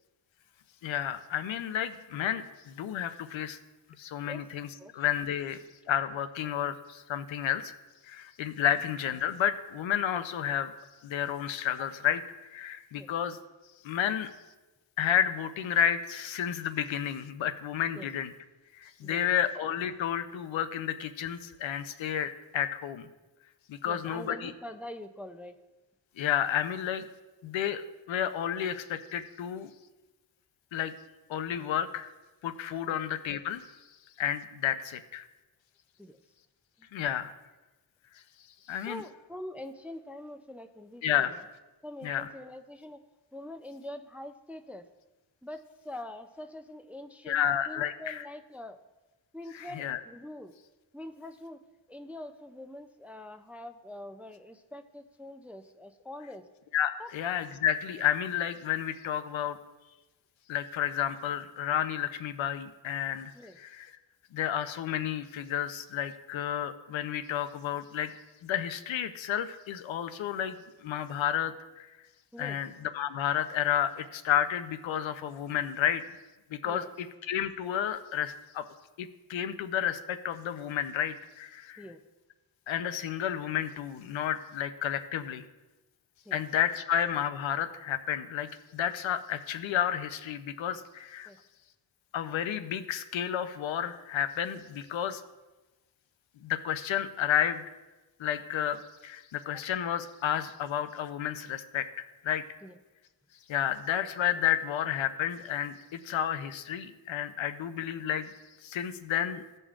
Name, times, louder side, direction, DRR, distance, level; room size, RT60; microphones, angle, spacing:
voice 1, 0.8-3.6 4.0-4.7 4.9-5.6 5.9-7.7 8.0-10.7 11.0-13.4 13.8-14.3 15.0-18.3 18.7-23.1 23.7-24.5 26.2-27.1 27.4-29.7 30.7-30.9 31.3-32.1 32.4-33.8 34.2-35.2 36.9-37.3 38.7-39.0 41.0-41.3 42.0-42.3 47.3-48.3 49.7-50.0 56.7-59.6 60.5-63.9 64.3-68.1 68.4-71.9 72.4-76.0 76.5-78.6 79.0-81.9 82.7-85.4 86.3-91.3 92.1-95.2 96.4-97.6 98.2-102.4 103.5-108.3 108.6-109.4, left 10 dB, 90° left, 11 dB, 0.6 m, -31 dB
voice 2, 19.0-19.3 23.8-25.6 32.9-33.0 36.0-36.2 36.8-36.9 38.7-41.4 41.8-43.0 43.3-44.9 45.4-48.8 49.3-50.5 50.9-51.6 51.9-56.5 57.0-57.1 63.3-63.6 72.3-72.6 76.6-76.9 81.8-82.0 86.3-86.4 91.3-91.4 102.6-102.7, left 1 dB, 5° right, 8 dB, 0.3 m, -44 dB
16.0 x 5.4 x 2.4 m, 1.1 s
wide cardioid pair, 105°, 45 cm